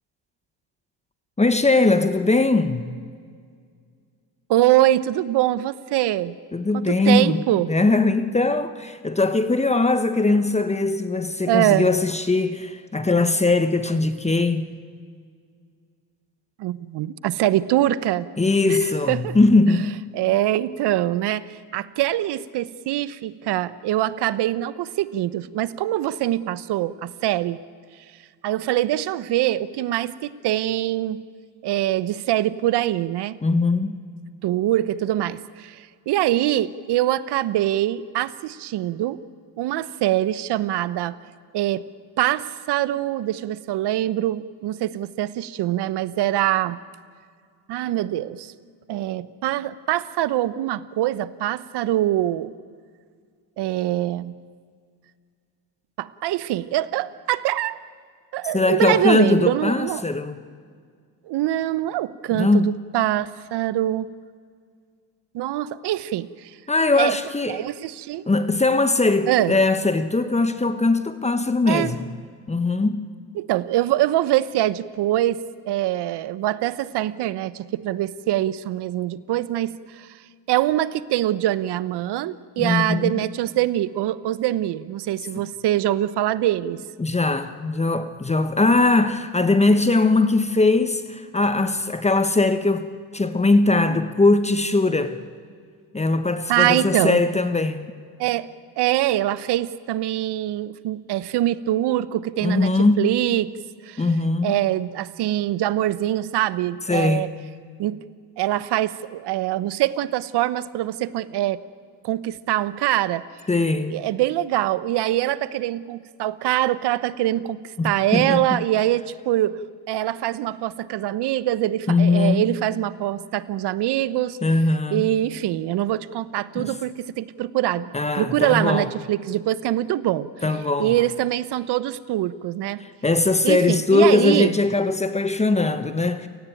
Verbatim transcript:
Oi, Sheila, tudo bem? Oi, tudo bom? E você? Tudo Quanto bem. tempo? É, então, eu estou aqui curiosa, querendo saber se você conseguiu É, assistir aquela série que eu te indiquei. hum, a série turca? Isso. É, então, né? Aquela em específica eu acabei não conseguindo, mas como você me passou a série, aí eu falei, deixa eu ver o que mais que tem é, de série por aí, né? Uhum. Turca e tudo mais. E aí eu acabei assistindo uma série chamada é, Pássaro. Deixa eu ver se eu lembro. Não sei se você assistiu, né? Mas era. Ah, meu Deus. É, pá- pássaro alguma coisa? Pássaro. pá- ah, Enfim, eu- eu- Será em que é o breve eu canto lembro. Eu do não, não, pássaro? não, não é o canto do Não? pássaro. Nossa, enfim. Ah, eu É, acho porque aí eu que assisti. se é uma série, é a série turca, eu acho que é o canto do pássaro mesmo. É, Uhum. então, eu vou, eu vou ver se é depois. É, vou até acessar a internet aqui para ver se é isso mesmo depois, mas é uma que tem o Johnny Aman e a Uhum. Demet Özdemir, O- Özdemir. Não sei se você já ouviu falar deles. Já, já, já. Ah, a Demet é uma que fez a, a- aquela série que eu tinha comentado, Curte Shura. Ela participou Ah, dessa então. série também. É, é, ela fez também é, filme turco que tem na Uhum, Netflix, uhum, é, assim, de amorzinho, sabe? É, sei. em- ela faz é, eu não sei quantas formas para você con- é, conquistar um cara. É Sei. bem legal. E aí ela tá querendo conquistar o cara, o cara tá querendo conquistar ela, e aí, tipo, ela faz uma aposta com as amigas, ele, fa- é, ele faz Uhum, uma aposta com os amigos, e uhum. enfim, eu não vou te contar tudo porque você tem que procurar. Ah, Procura tá lá na bom, Netflix depois, que é muito bom. tá E eles bom. também são todos turcos, né? Essas séries Enfim, e turcas a gente aí, acaba se apaixonando, né?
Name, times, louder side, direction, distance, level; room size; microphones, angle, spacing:
voice 1, 1.4-2.9 6.5-14.7 18.4-20.0 33.4-33.9 58.5-60.4 62.3-62.8 66.7-67.7 68.3-72.1 72.5-73.1 82.6-83.1 87.0-92.9 93.1-95.2 95.9-97.9 102.4-103.1 104.0-104.6 106.9-107.3 113.5-114.0 117.8-118.6 121.9-122.4 124.4-125.1 126.6-126.7 127.9-128.9 130.4-130.9 132.8-136.3, left 3 dB, 15° left, 1.3 m, -20 dB
voice 2, 4.5-6.4 6.7-7.7 11.5-11.9 16.6-18.3 18.6-19.4 20.1-27.6 28.4-31.2 31.6-33.4 34.4-39.2 39.6-41.2 41.5-41.8 42.2-46.8 47.7-48.5 48.9-52.5 53.6-54.4 56.0-57.8 58.3-60.0 61.3-64.1 65.3-66.5 67.0-67.2 67.5-68.3 69.3-69.5 71.7-71.9 73.3-80.1 80.5-86.8 96.5-97.2 98.2-98.5 98.8-102.7 103.0-103.5 103.8-104.1 104.4-107.3 107.8-108.0 108.4-111.6 112.0-113.2 113.9-124.4 124.9-127.9 128.2-130.3 130.8-132.8 133.4-134.6, right 14 dB, 70° right, 1.1 m, -23 dB
29.5 x 18.0 x 9.2 m
cardioid pair, 100°, 42 cm